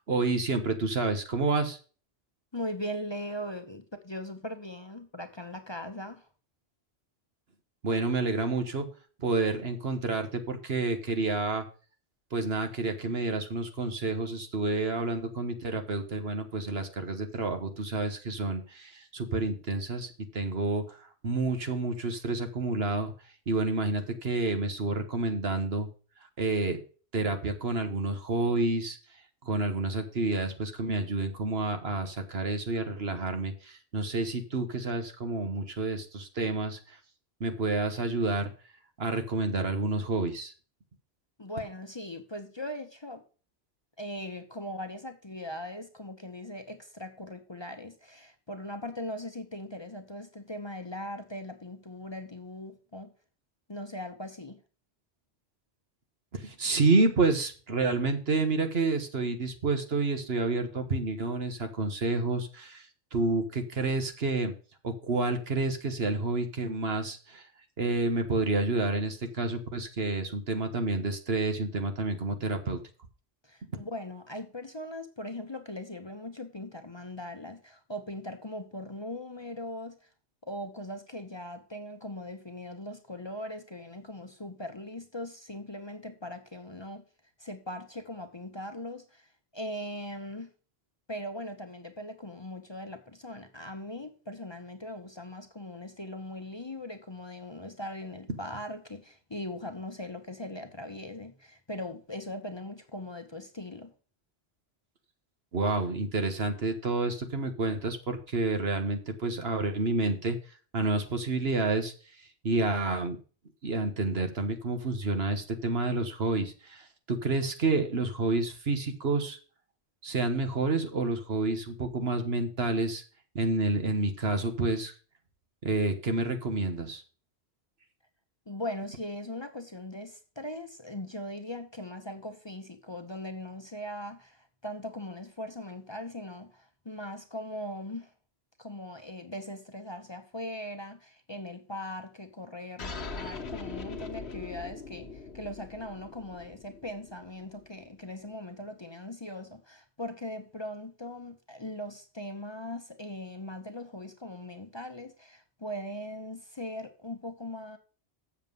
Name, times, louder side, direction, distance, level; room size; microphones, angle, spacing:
voice 1, 0.1-1.8 7.8-8.9 9.2-11.6 12.3-23.1 23.5-25.9 26.4-26.8 27.1-29.0 29.4-37.0 37.4-38.5 39.0-40.5 56.3-62.9 63.1-64.5 64.8-67.5 67.8-72.8 105.5-110.4 110.7-111.9 112.4-113.2 113.6-119.4 120.0-123.0 123.3-124.9 125.6-127.0, right 3 dB, 70° right, 1.6 m, -29 dB
voice 2, 2.5-6.3 41.4-43.2 44.0-53.1 53.7-54.6 73.4-80.1 80.4-87.0 87.4-90.5 91.1-103.9 128.5-138.1 138.6-157.8, left 1 dB, 25° left, 0.9 m, -40 dB
sound 1, 142.8-147.8, left 4 dB, 75° left, 1.4 m, -41 dB
7.4 x 7.3 x 5.4 m
omnidirectional pair, 1.1 m